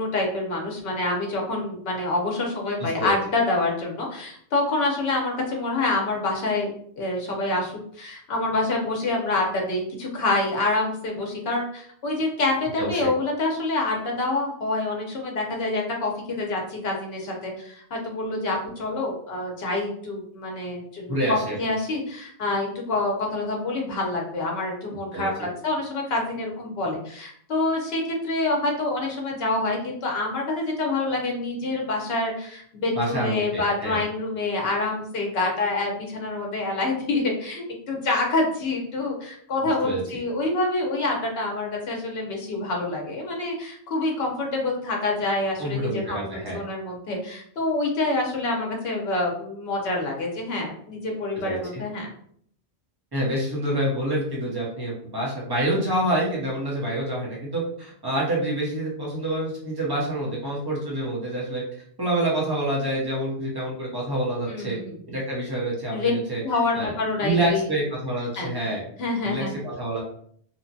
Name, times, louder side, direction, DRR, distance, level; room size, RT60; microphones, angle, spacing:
voice 1, 0.0-6.7 7.0-52.1 64.5-65.0 65.9-66.1 66.4-67.7 68.4-68.5 69.0-69.5, left 2 dB, 65° left, 0 dB, 0.9 m, -27 dB
voice 2, 2.8-3.1 12.8-13.0 21.1-21.6 24.9-25.3 32.9-34.0 39.8-40.0 45.6-46.6 51.4-51.8 53.1-61.6 62.0-64.8 65.1-66.4 66.7-68.8 69.2-70.0, right 1 dB, 25° right, -4 dB, 0.8 m, -27 dB
3.0 x 2.1 x 2.6 m, 0.63 s
omnidirectional pair, 1.2 m